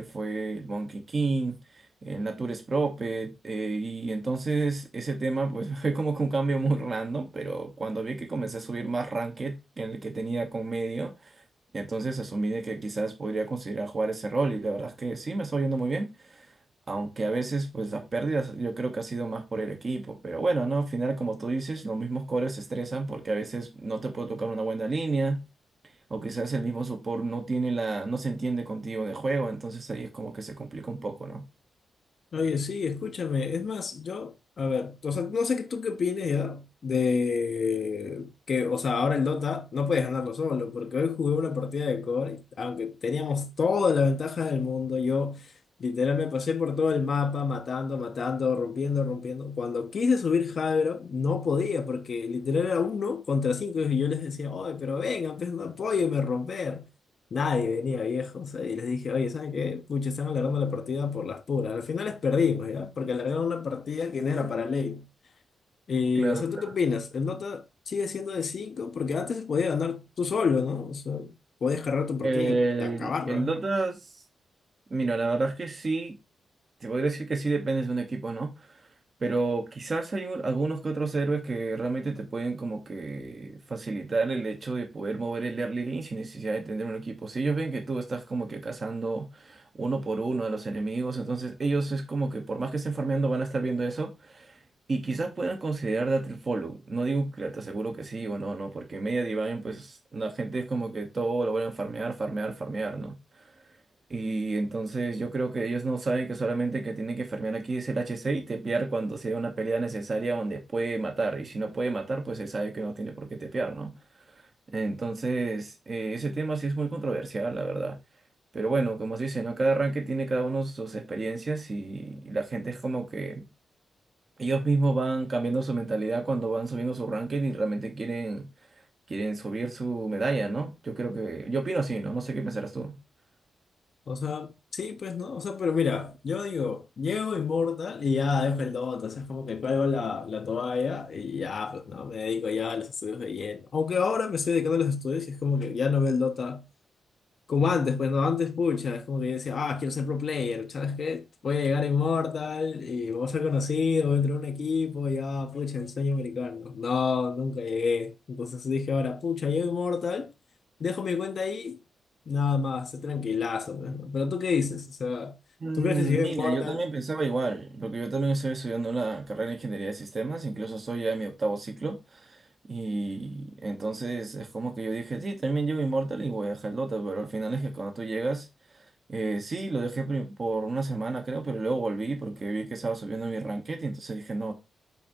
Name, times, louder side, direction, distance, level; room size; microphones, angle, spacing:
voice 1, 0.0-11.3 11.7-16.5 16.9-25.4 26.1-31.4 66.2-66.4 72.2-74.1 74.9-76.1 76.8-78.8 79.2-94.6 94.9-103.4 104.1-113.9 114.3-114.4 114.7-118.0 118.5-123.5 124.4-128.5 129.1-133.0 165.6-172.4 172.7-178.5 179.1-184.5, right 3 dB, 45° right, 0.9 m, -30 dB
voice 2, 32.3-45.5 45.8-56.9 57.3-65.1 65.9-71.3 71.6-73.5 134.1-146.6 147.5-160.3 160.8-161.8 162.3-165.4 165.8-166.8, left 5 dB, 60° left, 0.5 m, -28 dB
6.6 x 2.6 x 2.9 m
cardioid pair, 65°, 0 cm